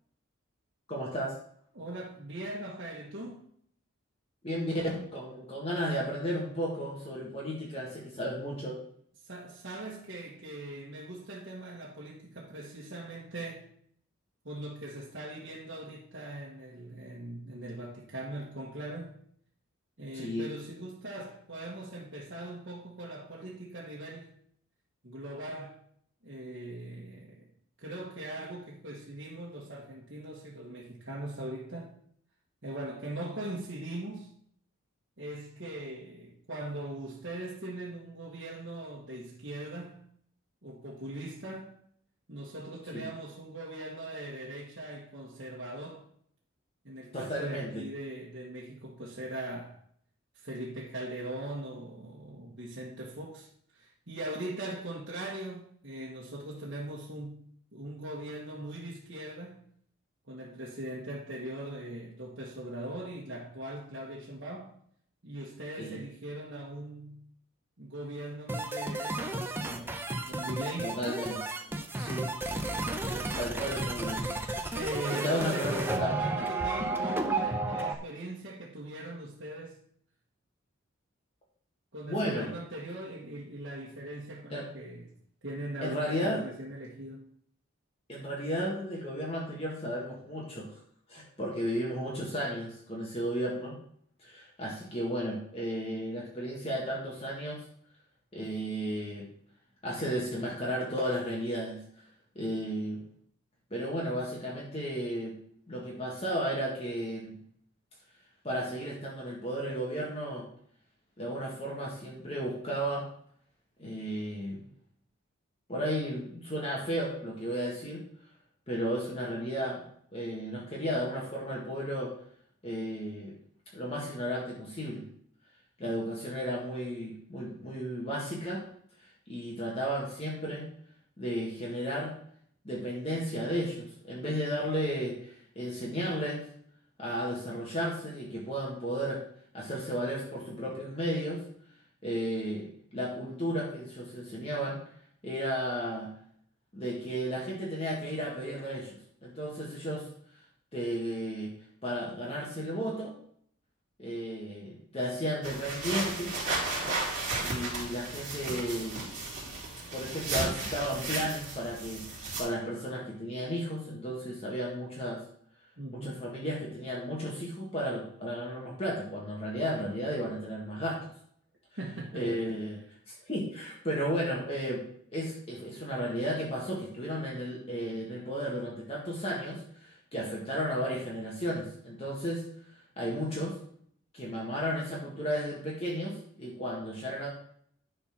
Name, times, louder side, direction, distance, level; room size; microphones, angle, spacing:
voice 1, 0.9-1.4 4.4-8.7 20.1-20.5 42.9-43.1 47.1-47.9 65.8-66.0 70.8-71.5 71.9-72.3 72.7-74.4 75.1-76.2 82.1-82.5 84.5-84.7 85.8-86.4 88.1-90.7 91.1-93.8 94.2-97.6 98.3-99.3 99.8-101.8 102.4-103.0 103.7-105.4 105.7-107.4 108.4-110.5 111.2-113.1 113.8-114.6 115.7-118.0 118.7-119.8 120.1-122.1 122.6-123.3 123.7-125.1 125.8-128.6 129.3-130.7 131.2-132.1 132.6-136.4 137.0-139.2 139.5-141.4 142.0-144.8 145.2-146.1 146.7-150.1 150.7-151.5 151.8-153.1 154.0-156.3 157.4-159.0 159.9-165.2 165.9-171.1 172.1-172.8 173.1-174.8 175.1-182.4 183.0-183.6 184.1-187.3, equal, 30° left, 1.9 m, -34 dB
voice 2, 1.7-3.4 9.2-13.7 14.4-19.2 20.0-24.3 25.0-25.8 26.2-27.5 27.8-31.9 32.6-34.3 35.2-40.0 40.6-41.7 42.3-46.0 46.8-49.7 50.3-57.4 57.7-59.6 60.3-64.7 65.2-67.2 67.8-69.9 70.3-71.0 74.7-79.8 81.9-85.1 85.4-87.2 165.8-166.2 171.8-172.3, right 1 dB, 60° right, 1.6 m, -40 dB
sound 1, 68.5-77.9, right 2 dB, 10° right, 0.7 m, -33 dB
sound 2, 155.4-162.4, right 2 dB, 35° right, 3.5 m, -34 dB
11.0 x 4.4 x 6.0 m
head